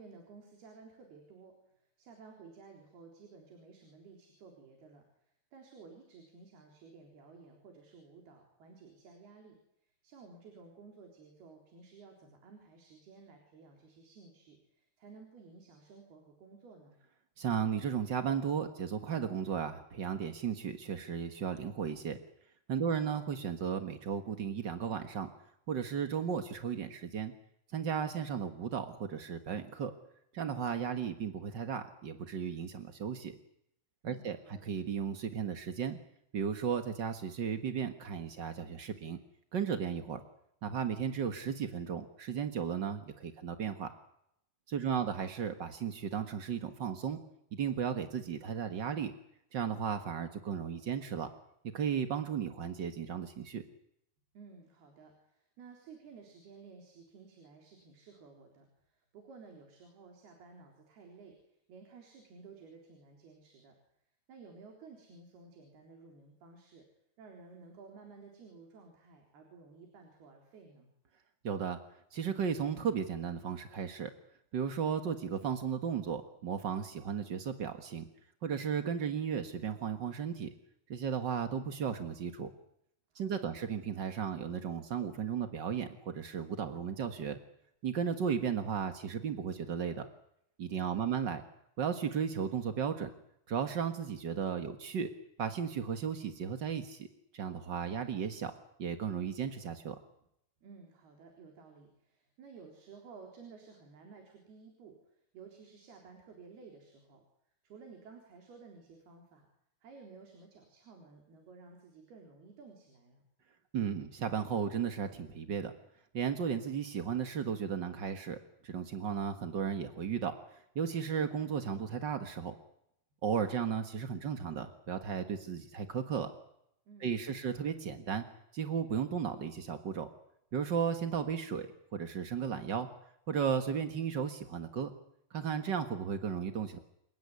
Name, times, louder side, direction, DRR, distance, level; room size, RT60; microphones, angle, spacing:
voice 1, 0.0-5.0 5.5-9.6 10.0-17.0 22.8-23.1 34.0-34.6 44.7-45.1 54.3-61.4 61.7-63.8 64.3-66.8 67.2-70.9 83.1-83.6 90.7-91.2 100.6-107.2 107.6-109.5 109.8-113.2 126.9-127.5, right 4 dB, 85° right, 3 dB, 5.8 m, -55 dB
voice 2, 17.4-22.2 22.7-25.3 25.7-27.3 27.7-29.9 30.3-33.3 34.0-36.0 36.3-39.2 39.5-40.2 40.6-43.9 44.7-47.2 47.5-49.1 49.5-51.3 51.7-53.6 71.4-71.8 72.1-74.1 74.5-78.1 78.4-80.5 80.9-82.5 83.1-87.4 87.8-90.1 90.6-91.4 91.8-93.1 93.5-95.1 95.4-97.1 97.3-98.5 98.8-100.0 113.7-115.7 116.1-122.5 123.2-126.3 127.0-128.2 128.5-130.1 130.5-132.9 133.3-134.9 135.3-136.8, right 7 dB, 60° right, 7 dB, 1.2 m, -35 dB
29.0 x 17.0 x 9.7 m, 0.77 s
omnidirectional pair, 4.4 m